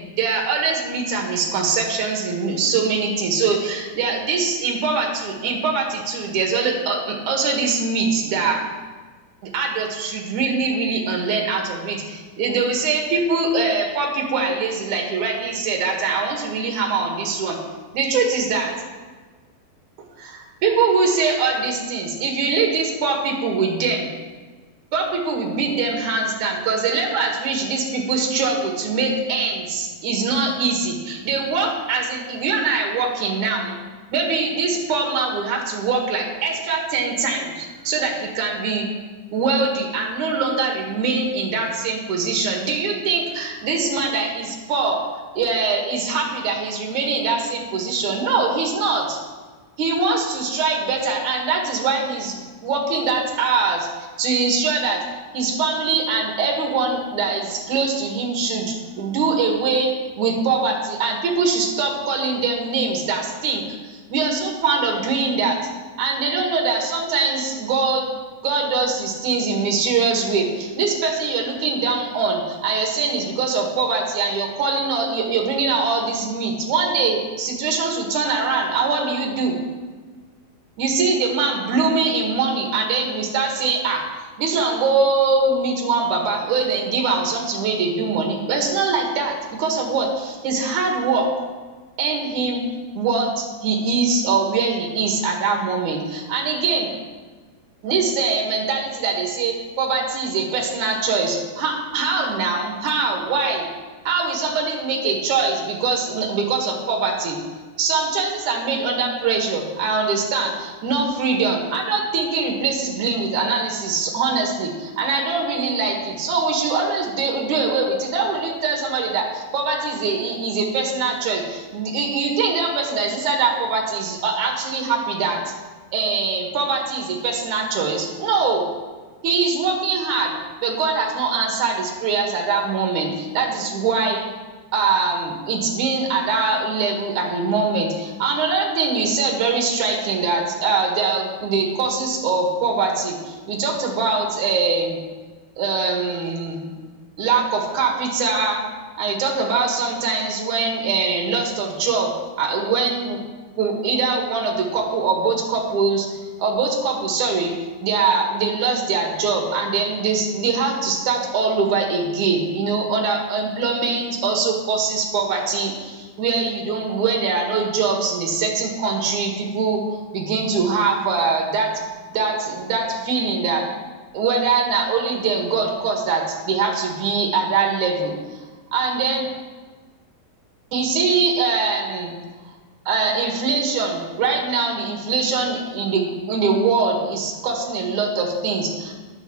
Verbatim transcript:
There are always myths and misconceptions in so many things. So there this in poverty in poverty too. There's always, uh, also this myth that the adults should really really unlearn out of it. They, they will say people, uh, poor people are lazy, like you rightly said. That I want to really hammer on this one. The truth is that people who say all these things, if you leave these poor people with them, poor people will beat them hands down, because the level at which these people struggle to make ends is not easy. They work, as in you and I are working now. Maybe this poor man will have to work like extra ten times so that he can be wealthy and no longer remain in that same position. Do you think this man that is poor uh, is happy that he's remaining in that same position? No, he's not. He wants to strive better, and that is why he's working that hours to ensure that his family and everyone that is close to him should do away with poverty, and people should stop calling them names that stink. We are so fond of doing that, and they don't know that sometimes God God does his things in mysterious way. This person you're looking down on and you're saying it's because of poverty, and you're calling out, you're bringing out all these myths. One day situations will turn around, and what do you do? You see the man blooming in money, and then we start saying, ah, this one go meet one baba wey dem give am something wey dey do money. But it's not like that, because of what? His hard work earned him what he is or where he is at that moment. And again, this uh, mentality that they say poverty is a personal choice. How, how now? How? Why? How will somebody make a choice because because of poverty? Some choices are made under pressure. I understand. No freedom. I don't think it replaces blame with analysis, honestly, and I don't really like it. So we should always do, do away with it. Don't really tell somebody that poverty is a is a personal choice. You think that person that is inside that poverty is actually happy that uh, poverty is a personal choice? No. He is working hard, but God has not answered his prayers at that moment. That is why um it's been at that level at the moment. Another thing you said very striking, that uh the, the causes of poverty. We talked about uh, um lack of capital, and you talked about sometimes when uh, loss of job, uh, when either one of the couple or both couples or both couples sorry they are they lost their job, and then they they have to start all over again. You know, underemployment also causes poverty, where you don't where there are no jobs in a certain country. People begin to have uh, that that that feeling that whether na only them God caused that they have to be at that level. And then you see um Uh, inflation right now. The inflation in the in the world is causing a lot of things.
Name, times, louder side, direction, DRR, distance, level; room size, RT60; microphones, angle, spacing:
voice 1, 0.2-8.6 9.4-17.6 17.9-18.7 20.2-24.1 24.9-33.8 34.1-38.9 39.3-45.0 45.3-49.2 49.8-53.9 54.2-55.0 55.3-59.9 60.2-63.6 63.9-65.6 66.0-68.1 68.4-79.5 80.8-84.0 84.4-91.3 92.0-92.7 92.9-96.9 97.8-103.7 104.0-107.4 107.8-125.4 125.9-128.7 129.2-134.3 134.7-145.0 145.6-146.7 147.2-148.6 149.0-153.2 153.6-156.1 156.4-157.5 157.8-169.8 170.1-173.6 174.1-178.1 178.7-179.3 180.7-182.1 182.9-188.9, right 4 dB, 60° right, 1 dB, 3.0 m, -22 dB
10.5 x 6.9 x 7.2 m, 1.4 s
omnidirectional pair, 4.2 m